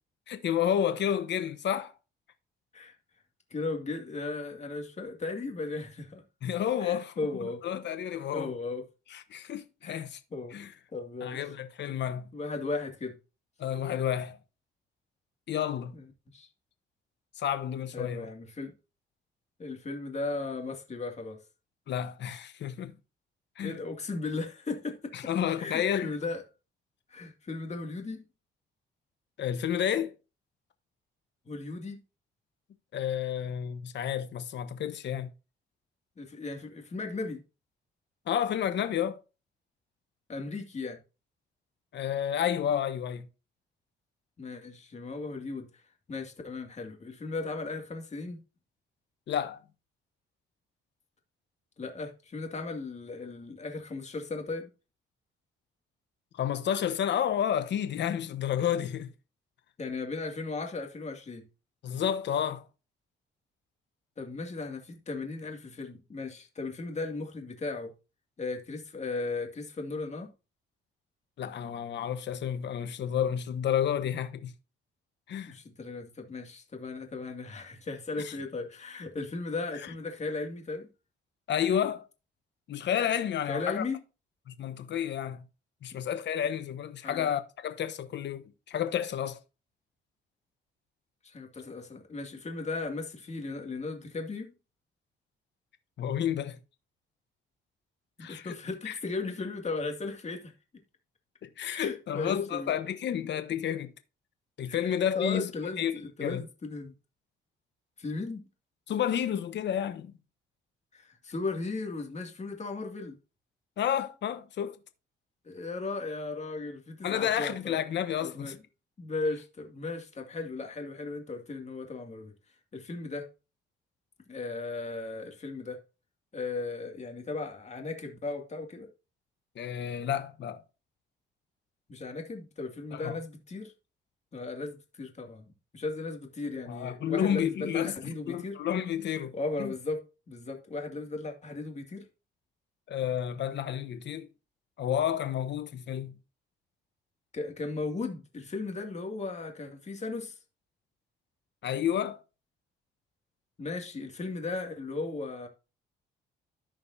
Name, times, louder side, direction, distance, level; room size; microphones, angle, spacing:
voice 1, 0.3-1.9 6.4-7.1 7.4-8.5 9.1-10.2 10.5-10.7 11.2-12.3 13.6-14.4 15.5-15.9 17.4-18.3 21.9-22.9 23.6-23.7 25.1-26.1 29.4-30.1 32.9-35.3 38.3-39.2 41.9-43.3 49.3-49.6 56.3-59.1 61.8-62.6 71.4-74.5 75.3-75.5 78.2-78.3 79.8-79.9 81.5-82.1 82.7-83.8 84.5-85.4 85.8-89.4 96.0-96.6 98.2-98.5 98.9-99.0 101.4-103.9 104.6-105.5 105.8-105.9 106.2-106.4 108.9-110.1 113.8-114.8 117.0-118.5 129.6-130.6 132.9-133.2 136.7-139.3 139.6-139.7 142.9-144.3 144.8-146.1 151.6-152.2, left 9 dB, 65° left, 1.1 m, -30 dB
voice 2, 3.5-6.2 6.8-7.6 8.3-8.8 9.8-10.6 10.9-11.4 12.3-13.2 16.3-16.5 17.9-18.7 19.6-21.4 23.6-25.3 25.6-26.4 27.1-28.2 31.5-32.0 36.2-37.4 40.3-41.0 44.4-45.8 46.1-48.4 51.8-54.7 59.8-61.5 64.2-67.9 68.4-70.3 75.5-80.9 83.5-84.0 85.9-86.0 87.0-87.3 91.2-94.5 98.2-100.5 101.7-102.7 104.7-106.9 108.0-108.5 110.9-113.2 115.4-117.8 118.2-118.6 119.0-122.3 122.7-123.3 124.3-125.8 126.3-128.9 131.9-133.7 134.3-135.5 135.7-138.6 139.1-142.1 147.3-150.4 153.6-155.5, left 3 dB, 35° left, 2.2 m, -36 dB
14.0 x 5.2 x 2.7 m
cardioid pair, 90°, 20 cm